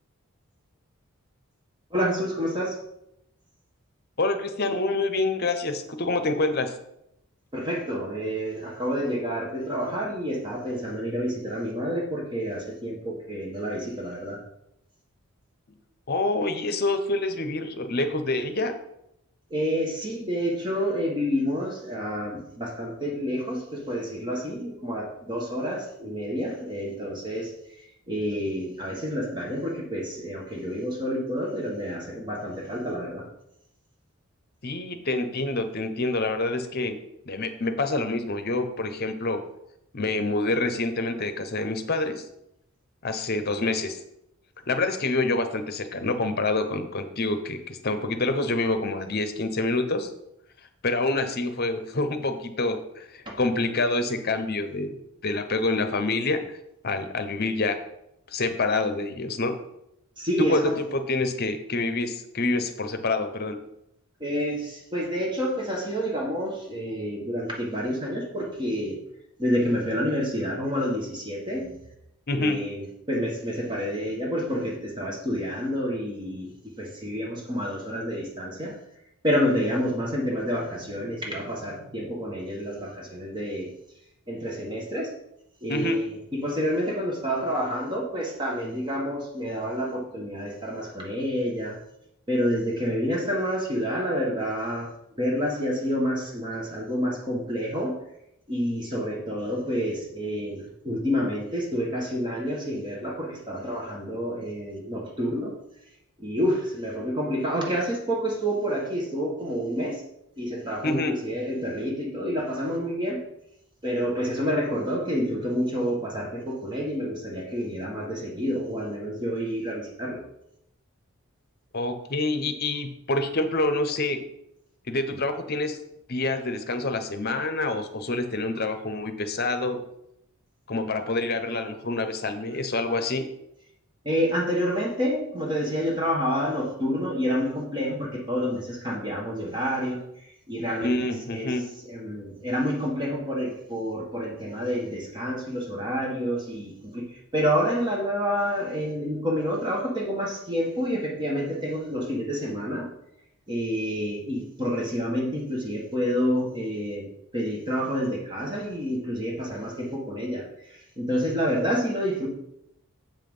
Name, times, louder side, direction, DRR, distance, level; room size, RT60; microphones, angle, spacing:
voice 1, 1.9-2.8 7.5-14.4 19.5-27.5 28.1-33.3 53.2-53.4 60.2-60.8 64.2-69.0 69.4-71.8 72.3-78.8 79.2-83.7 84.3-85.1 85.6-86.1 86.3-91.8 92.3-97.9 98.5-105.5 106.2-110.0 110.4-113.2 113.8-120.2 134.0-140.0 140.5-141.0 141.3-141.5 141.8-152.9 153.5-162.3, equal, 20° right, -2 dB, 1.4 m, -28 dB
voice 2, 4.2-6.7 16.1-18.7 34.6-37.0 37.3-39.4 39.9-42.2 43.0-44.0 44.7-50.1 50.8-56.4 56.8-57.8 58.3-59.5 60.5-60.6 60.9-63.6 72.3-72.6 85.7-86.0 110.8-111.1 121.7-124.2 124.9-125.8 126.1-129.8 130.7-133.2 140.8-141.6, left 2 dB, 45° left, 8 dB, 0.9 m, -27 dB
7.5 x 5.7 x 5.5 m, 0.79 s
head